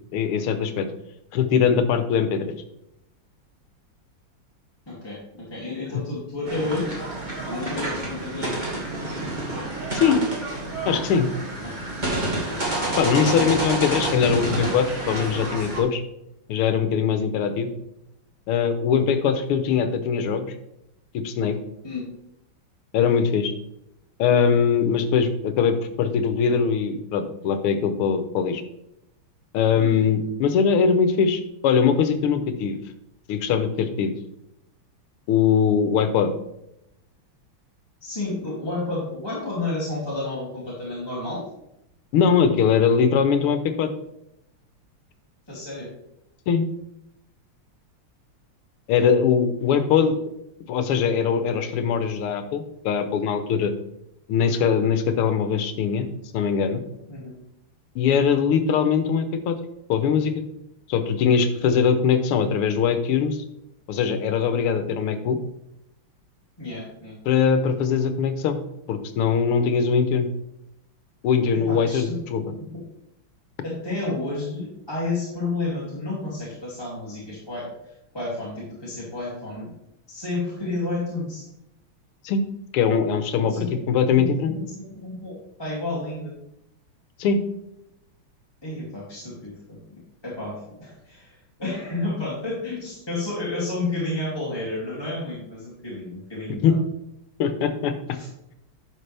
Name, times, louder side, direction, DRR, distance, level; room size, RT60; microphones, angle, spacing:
voice 1, 0.1-0.9 1.3-2.4 9.9-10.2 10.9-11.3 13.0-16.0 16.5-17.7 18.5-20.5 21.1-21.6 22.9-23.5 24.2-28.6 29.5-32.8 33.3-34.1 35.3-36.3 42.1-43.9 46.5-46.6 48.9-50.1 50.7-53.7 54.3-56.1 56.3-56.8 57.9-59.6 59.9-60.4 60.9-63.4 63.9-65.4 67.2-68.6 68.9-70.3 71.2-72.4 82.2-82.4 82.7-84.5 87.2-87.4 96.6-96.8 97.4-97.9, left 6 dB, 85° left, 9 dB, 1.8 m, -21 dB
voice 2, 4.9-6.8 7.5-8.5 12.3-13.5 21.8-22.0 29.8-30.1 38.0-41.4 45.5-45.9 57.1-57.3 66.6-67.1 71.7-72.1 73.6-79.7 80.1-81.4 83.4-83.6 84.1-84.7 85.0-86.4 88.6-96.8 98.1-98.3, left 2 dB, 10° left, -8 dB, 2.3 m, -31 dB
sound 1, 6.4-15.8, right 2 dB, 20° right, 1.9 m, -29 dB
11.0 x 5.8 x 3.4 m, 0.83 s
omnidirectional pair, 2.4 m